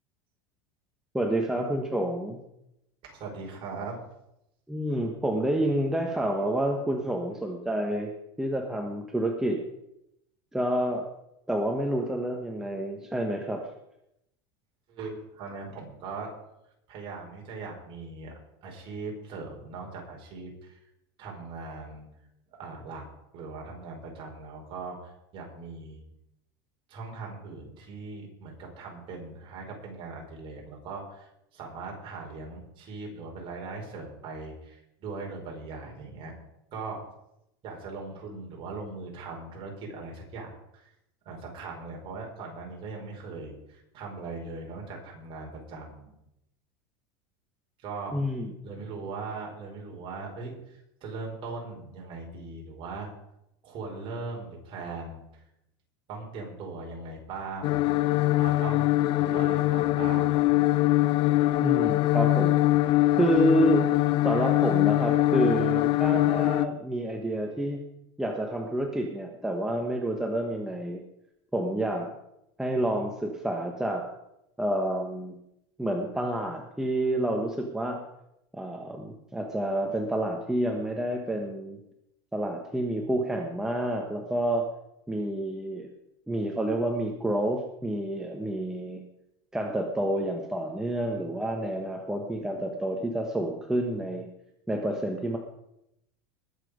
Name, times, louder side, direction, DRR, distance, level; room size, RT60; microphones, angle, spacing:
voice 1, 1.1-2.4 4.7-8.1 8.4-9.6 10.5-11.1 11.5-13.6 48.1-48.5 61.6-62.6 63.1-63.9 64.2-67.8 68.2-71.0 71.5-72.1 72.6-74.0 74.6-75.4 75.8-78.0 78.5-81.8 82.3-84.7 85.1-85.9 86.3-89.0 89.5-94.3 94.7-95.4, right 1 dB, 5° right, 2 dB, 1.2 m, -28 dB
voice 2, 3.0-4.0 14.9-16.3 16.9-20.8 21.2-22.1 22.6-23.1 23.3-26.0 26.9-31.3 31.5-36.3 36.7-37.0 37.6-40.9 41.2-46.2 47.8-48.2 48.6-53.1 53.6-55.4 56.1-60.3, right 3 dB, 40° right, 0 dB, 4.9 m, -40 dB
sound 1, 57.6-66.7, left 16 dB, 40° left, 0.5 m, -23 dB
20.5 x 7.5 x 5.1 m, 0.83 s
supercardioid pair, 145°, 13 cm